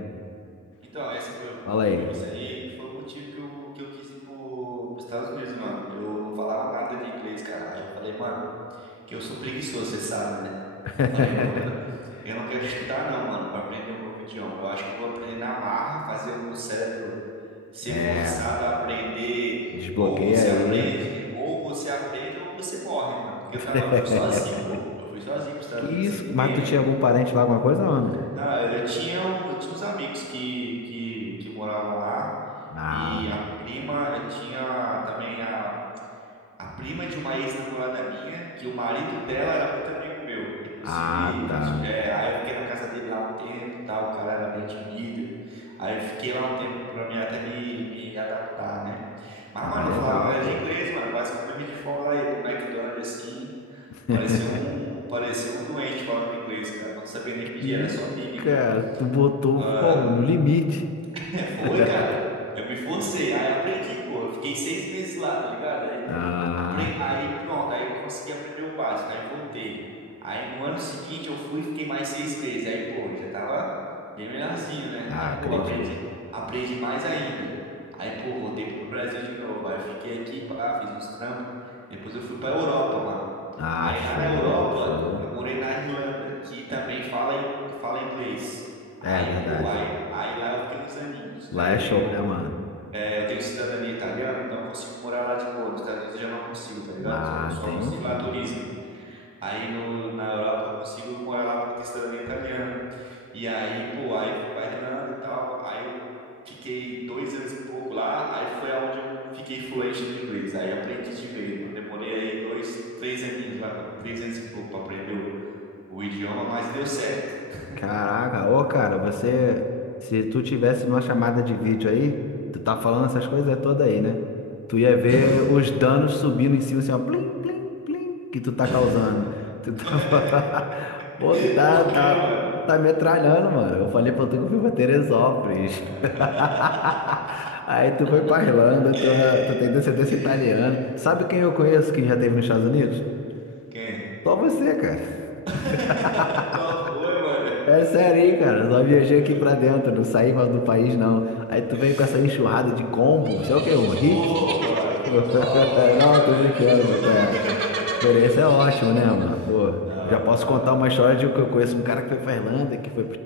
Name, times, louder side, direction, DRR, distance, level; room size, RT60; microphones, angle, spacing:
voice 1, 0.9-8.4 8.8-10.5 11.1-11.7 12.2-17.1 17.7-19.6 20.0-24.8 25.1-26.7 28.3-32.3 32.9-35.7 36.6-40.5 40.8-58.4 59.6-60.0 61.1-62.2 62.5-66.1 66.6-69.8 70.2-73.7 74.1-76.0 76.3-77.5 78.0-81.3 82.0-83.2 83.7-84.9 85.2-87.5 87.8-88.6 89.0-92.2 92.9-105.9 106.4-113.7 114.0-115.3 115.9-117.2 117.5-118.0 125.1-125.4 128.6-129.0 129.8-130.2 131.3-132.4 133.0-133.1 135.8-137.1 138.9-139.3 140.1-140.7 143.7-144.0 145.5-147.5 149.2-149.3 151.7-152.2 154.0-156.6 156.8-158.3 159.9-160.8, right 1 dB, 25° right, -2 dB, 1.1 m, -29 dB
voice 2, 1.7-2.1 10.8-11.7 17.9-18.4 19.7-20.9 23.7-24.4 25.9-28.2 32.7-33.2 40.8-41.9 49.6-50.6 54.1-54.6 57.6-58.0 58.4-60.8 61.8-61.9 66.1-66.9 75.1-75.9 83.6-85.2 89.0-89.7 91.5-92.5 97.0-98.3 117.8-119.6 120.1-122.2 122.5-124.2 124.7-129.3 129.6-132.2 132.7-143.0 144.2-145.2 147.7-154.2 155.1-157.3 158.0-163.2, left 5 dB, 75° left, 9 dB, 0.4 m, -21 dB
sound 1, 153.2-159.3, right 5 dB, 50° right, 0.4 m, -31 dB
8.3 x 4.0 x 3.7 m, 2.5 s
head